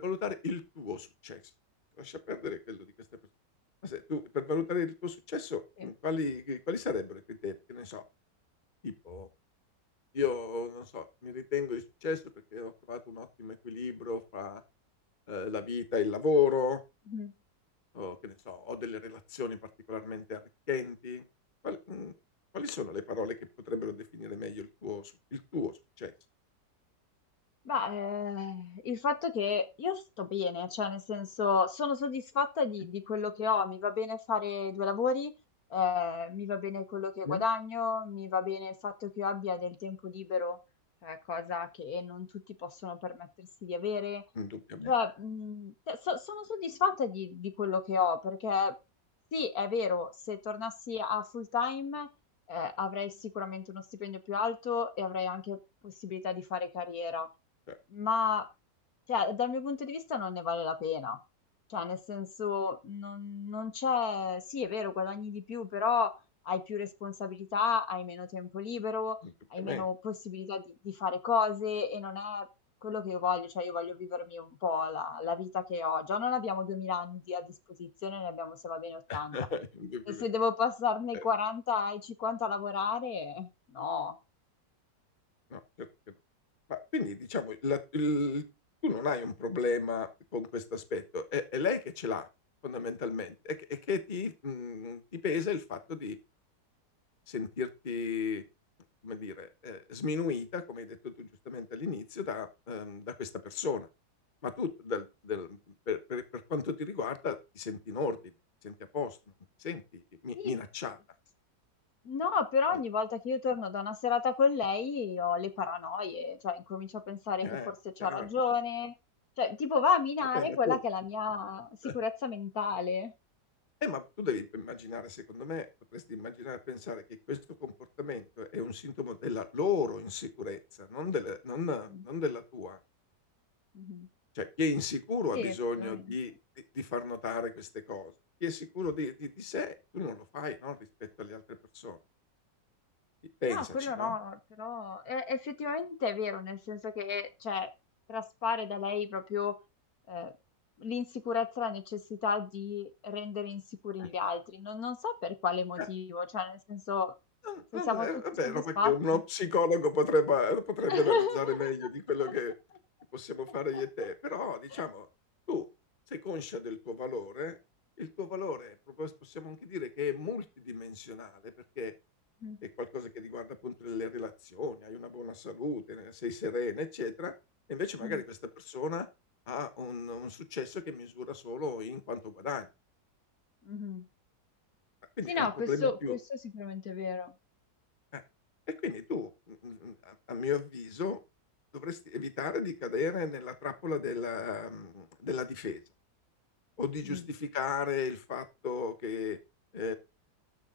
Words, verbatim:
valutare il tuo successo. Lascia perdere quello di queste perso ma se tu per valutare il tuo successo, Sì. mhmm, quali quali sarebbero i criteri? Che ne so, tipo io non so, mi ritengo di successo perché ho trovato un ottimo equilibrio fra, ehm, la vita e il lavoro, Mh-mh. o che ne so, ho delle relazioni particolarmente arricchenti. Qual mhmm, quali sono le parole che potrebbero definire meglio il tuo su il tuo successo? Ma, ehm, il fatto che io sto bene, cioè nel senso sono soddisfatta di di quello che ho, mi va bene fare due lavori, ehm, mi va bene quello che Mh. guadagno, mi va bene il fatto che io abbia del tempo libero, cioè cosa che non tutti possono permettersi di avere. Indubbiamente. Cioè, mhmm, cioè so sono soddisfatta di di quello che ho, perché sì, è vero, se tornassi a full time, ehm, avrei sicuramente uno stipendio più alto e avrei anche possibilità di fare carriera. Cer Ma, cioè, dal mio punto di vista non ne vale la pena. Cioè, nel senso, non non c'è sì, è vero, guadagni di più, però hai più responsabilità, hai meno tempo libero, hai Indubbiamente. meno possibilità di di fare cose e non è quello che io voglio. Cioè, io voglio vivermi un po' la la vita che ho. Già non abbiamo duemila anni di a disposizione, ne abbiamo se va bene ottanta. E se Indubbiamente. devo passarne Eh. quaranta ai cinquanta a lavorare, no. No, certo che no. Ma quindi diciamo la il tu non hai un problema con questo aspetto, è è lei che ce l'ha fondamentalmente e che e che ti mhmm, ti pesa il fatto di sentirti, come dire, ehm, sminuita, come hai detto tu giustamente all'inizio, da ehm, da questa persona. Ma tu dal del per per per quanto ti riguarda ti senti in ordine, ti senti a posto, non ti senti mi Sì. minacciata. No, però Mh. ogni volta che io torno da una serata con lei ho le paranoie, cioè incomincio a pensare che Eh, forse c'ha chiaro. ragione, cioè tipo va a minare Dipende quella che è la tutto. mia sicurezza mentale. Eh, ma tu devi immaginare, secondo me, potresti immaginare e pensare che questo comportamento è un sintomo della loro insicurezza, non del non Mh. non della tua. Mh-mh. Cioè, chi è insicuro ha Sì, bisogno effettivamente. di di di far notare queste cose. Chi è sicuro di di di sé, tu non lo fai, no, rispetto alle altre persone. P No, quello pensaci, no? no, però e effettivamente è vero, nel senso che, cioè, traspare da lei proprio, ehm, l'insicurezza, la necessità di rendere insicuri gli altri. Non non so per quale Eh. motivo, cioè nel senso, Non se non siamo eh, tutti vabbè, roba che uno soddisfatti. psicologo potrebbe potrebbe analizzare meglio di quello che che possiamo fare io e te, però diciamo tu sei conscia del tuo valore, il tuo valore propos possiamo anche dire che è multidimensionale, perché Mh. è qualcosa che riguarda appunto le relazioni, hai una buona salute, ne sei serena, eccetera, e invece Mh. magari questa persona ha un un successo che misura solo in quanto guadagna. Mh-mh. Ah, quindi Sì, è un no, problema questo più questo sicuramente è vero. Eh, e quindi tu, mh, mh, a a mio avviso, dovresti evitare di cadere nella trappola della mhmm, della difesa o di Mh. giustificare il fatto che, ehm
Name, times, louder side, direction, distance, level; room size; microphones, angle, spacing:
voice 1, 0.0-1.4 2.0-2.9 3.8-8.0 8.8-9.3 10.1-12.2 12.5-14.6 15.3-16.8 17.9-19.6 19.9-20.4 20.7-21.2 21.6-22.1 22.5-23.4 23.7-25.0 25.3-26.1 37.2-37.4 44.4-44.9 57.7-57.8 69.2-69.3 69.6-69.9 79.1-80.2 81.1-81.2 85.5-85.9 86.7-88.4 88.8-92.3 92.6-96.2 97.3-98.4 99.0-103.9 104.4-105.6 105.9-108.2 108.6-109.2 109.6-111.0 117.4-117.7 118.0-118.3 120.3-120.8 121.8-121.9 123.8-125.7 125.9-127.7 128.0-132.8 134.3-136.3 136.7-138.1 138.4-140.8 141.2-142.0 143.4-144.1 154.0-154.1 155.8-155.9 157.4-162.5 163.1-165.1 165.5-165.7 166.1-167.6 168.0-171.9 172.6-177.3 177.7-179.1 179.5-182.7 185.2-186.2 188.1-188.2 188.8-191.2 191.7-195.8 196.8-199.4 199.7-199.9, left 5 dB, 30° left, 1.3 m, -34 dB
voice 2, 27.6-35.3 35.7-40.6 41.0-42.3 42.6-44.2 44.9-48.7 49.3-52.1 52.5-55.6 55.8-57.3 57.9-58.5 59.1-61.2 61.7-66.2 66.4-69.2 69.5-72.5 72.8-77.5 77.8-79.4 80.1-84.2 110.3-110.6 112.0-117.7 118.0-118.9 119.4-123.1 133.7-134.1 135.3-136.0 143.5-147.7 148.1-149.6 150.1-150.3 150.8-157.1 157.7-158.9 160.9-161.7 163.7-163.8 164.7-164.8 172.4-172.6 178.0-178.2 183.7-184.0 185.3-187.3 197.1-197.2, left 6 dB, 60° left, 1.6 m, -32 dB
13.5 x 6.8 x 3.9 m
omnidirectional pair, 1.9 m